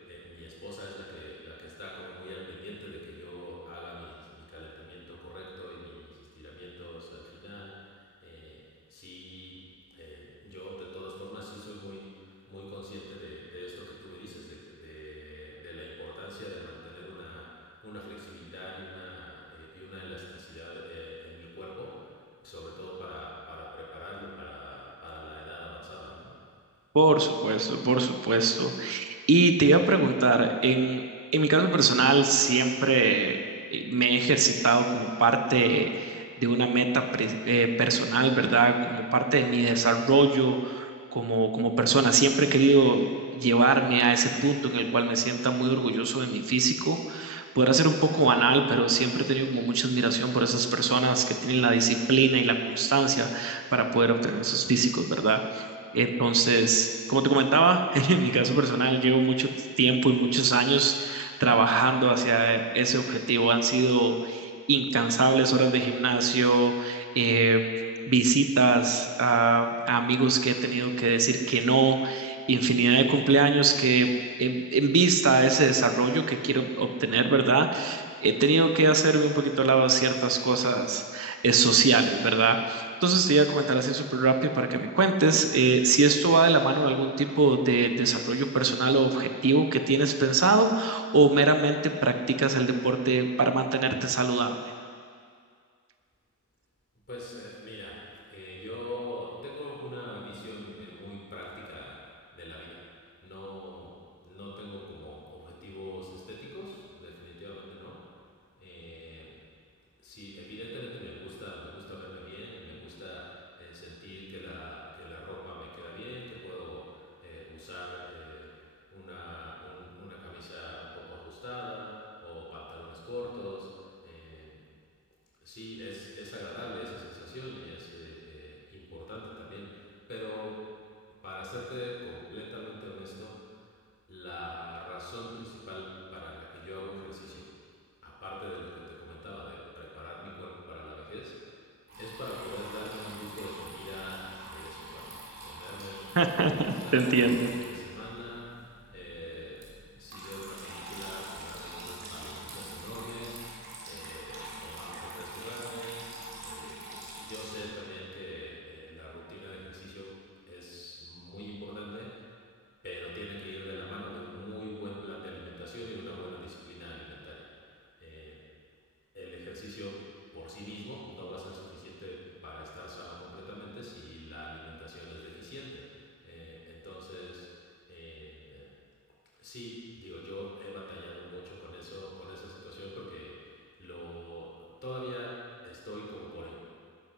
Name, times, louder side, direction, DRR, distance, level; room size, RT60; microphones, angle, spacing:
voice 1, 0.1-7.9 8.2-8.6 8.9-9.6 9.9-12.1 12.5-22.1 22.4-26.3 97.1-98.0 98.3-102.8 103.2-104.0 104.2-108.0 108.6-109.4 110.0-124.6 125.4-130.7 131.2-133.4 134.1-137.5 138.0-141.4 142.0-149.6 150.0-153.4 153.9-156.0 156.4-160.2 160.5-162.2 162.8-167.5 168.0-168.4 169.1-170.0 170.3-177.5 177.9-178.7 179.4-183.5 183.8-186.5, left 1 dB, 45° left, -3 dB, 4.4 m, -44 dB
voice 2, 26.9-31.0 31.3-33.4 33.7-55.7 55.9-59.5 59.8-67.6 68.1-74.1 74.4-94.6 146.2-147.5, right 4 dB, 75° right, 8 dB, 1.1 m, -23 dB
Water tap faucet / Trickle dribble, 141.9-157.6, right 1 dB, 45° right, 4.0 m, -45 dB
19.0 x 11.0 x 6.2 m, 2.1 s
head